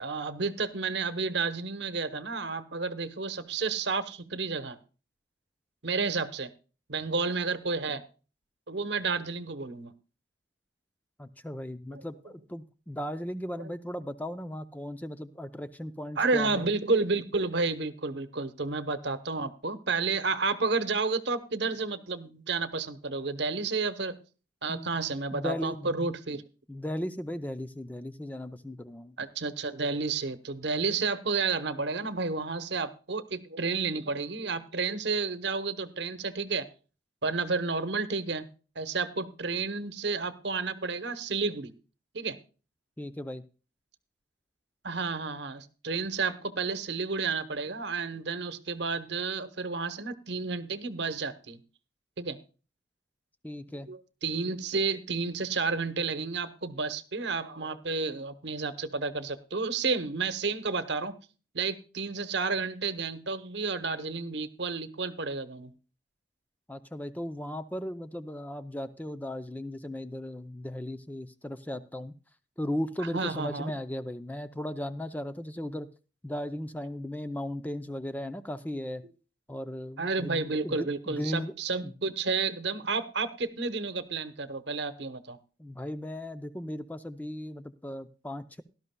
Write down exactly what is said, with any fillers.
अ, अभी तक मैंने अभी दार्जिलिंग में गया था ना, आप अगर देखो सबसे साफ सुथरी जगह मेरे हिसाब से बंगाल में अगर कोई है तो वो मैं दार्जिलिंग को बोलूंगा। अच्छा भाई, मतलब तो दार्जिलिंग के बारे में भाई थोड़ा बताओ ना, वहाँ कौन से मतलब अट्रैक्शन पॉइंट्स अरे क्या हाँ, है? बिल्कुल बिल्कुल भाई, बिल्कुल बिल्कुल, तो मैं बताता हूँ आपको। पहले आ, आप अगर जाओगे तो आप किधर से मतलब जाना पसंद करोगे, दिल्ली से या फिर आ, कहाँ से, मैं बताता दिल्ली। हूँ आपको रूट फिर। दिल्ली से भाई, दिल्ली से दिल्ली से जाना पसंद करूंगा मैं। अच्छा अच्छा, दिल्ली से तो दिल्ली से आपको क्या करना पड़ेगा ना भाई, वहां से आपको एक ट्रेन लेनी पड़ेगी। आप ट्रेन से जाओगे तो ट्रेन से ठीक है, वरना फिर नॉर्मल ठीक है। ऐसे आपको ट्रेन से आपको आना पड़ेगा सिलीगुड़ी, ठीक है। ठीक है भाई। हाँ हाँ हाँ, ट्रेन से आपको पहले सिलीगुड़ी आना पड़ेगा एंड देन उसके बाद फिर वहां से ना तीन घंटे की बस जाती है, ठीक है। ठीक है। तीन से तीन से चार घंटे लगेंगे आपको बस पे। आप वहां पे अपने हिसाब से पता कर सकते हो। सेम, मैं सेम का बता रहा हूँ। लाइक तीन से चार घंटे गैंगटॉक भी और दार्जिलिंग भी इक्वल इक्वल पड़ेगा दोनों। अच्छा भाई, तो वहां पर मतलब आप जाते हो दार्जिलिंग, जैसे मैं इधर दिल्ली से इस तरफ से आता हूँ, तो रूट तो मेरे को हाँ हाँ समझ हाँ। में आ गया भाई। मैं थोड़ा जानना चाह रहा था, जैसे उधर दार्जिलिंग साइड में माउंटेन्स वगैरह है ना, काफी है। और अरे भाई बिल्कुल बिल्कुल, ग्रीन। सब सब कुछ है एकदम। आप आप कितने दिनों का प्लान कर रहे हो, पहले आप ये बताओ। भाई मैं देखो, मेरे पास अभी मतलब अ, पाँच छः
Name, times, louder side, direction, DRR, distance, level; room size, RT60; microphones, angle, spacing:
voice 1, 0.0-4.8 5.8-6.5 6.9-8.0 8.7-9.9 11.9-12.0 13.6-13.7 16.2-24.2 24.6-26.4 29.2-36.7 37.2-38.5 38.8-41.7 42.1-42.4 44.8-51.6 52.2-52.4 53.9-61.1 61.5-65.7 73.1-73.7 80.0-85.4, right 4 dB, 65° right, 13 dB, 0.9 m, -31 dB
voice 2, 11.2-16.7 24.7-24.9 25.3-26.1 26.7-29.2 43.0-43.4 53.4-53.9 66.7-72.1 72.6-75.9 76.2-79.0 79.5-81.6 81.8-81.9 85.6-88.6, left 1 dB, 10° left, 10 dB, 0.5 m, -36 dB
17.5 x 12.0 x 2.2 m, 0.35 s
head